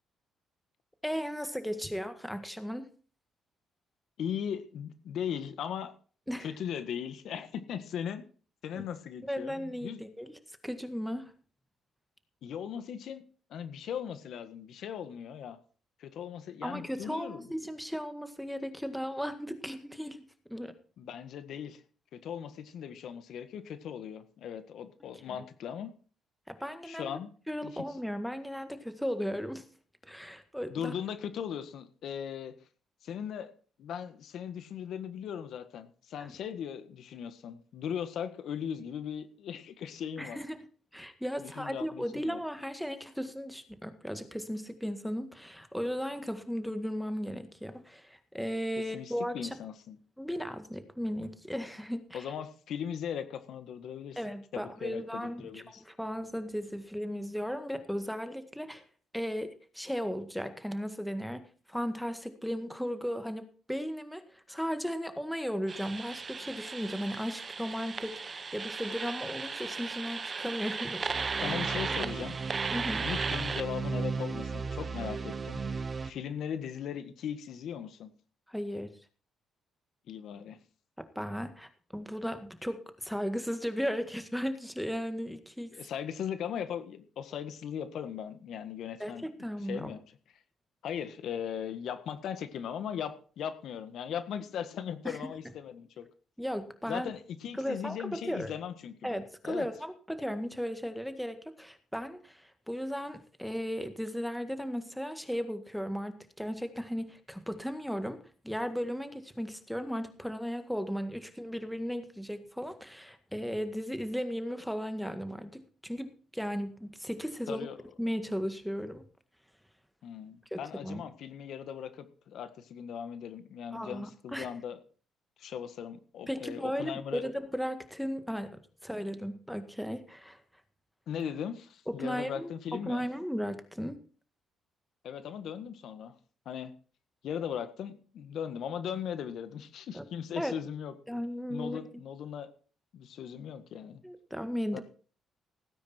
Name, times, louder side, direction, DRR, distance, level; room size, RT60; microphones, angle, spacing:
voice 1, 1.0-2.9 6.3-6.5 9.3-10.3 10.6-11.3 16.6-20.2 20.5-20.8 25.3-25.4 26.5-27.1 27.5-29.7 30.0-30.9 40.2-40.6 40.9-49.5 50.2-52.3 54.2-58.8 59.1-71.5 72.7-73.1 78.5-79.0 81.0-85.8 89.0-89.9 95.0-95.2 96.4-97.1 97.6-98.5 99.0-117.7 118.0-119.0 120.5-121.0 123.7-124.5 126.3-130.4 131.9-134.0 139.9-140.1 140.4-140.6 141.1-141.8 144.0-144.8, equal, ahead, 9 dB, 1.8 m, -36 dB
voice 2, 4.2-5.9 6.4-8.3 8.6-10.0 12.4-15.6 16.0-17.5 21.0-21.8 22.1-25.9 26.8-27.3 27.6-27.8 30.7-32.5 33.0-33.5 33.8-40.4 41.4-42.4 48.9-50.0 52.1-54.2 54.5-55.8 71.4-72.4 73.0-78.1 80.1-80.6 85.7-89.3 89.6-90.0 90.8-96.1 96.9-99.7 117.5-117.8 120.0-124.8 125.4-127.2 131.1-133.0 135.0-136.1 136.4-136.7 137.2-140.9 141.5-142.5 142.9-144.0 144.7-144.8, left 8 dB, 70° left, 10 dB, 1.6 m, -38 dB
sound 1, 65.7-76.1, right 4 dB, 35° right, 1.1 m, -35 dB
17.5 x 9.5 x 4.5 m, 0.40 s
cardioid pair, 90°, 0 cm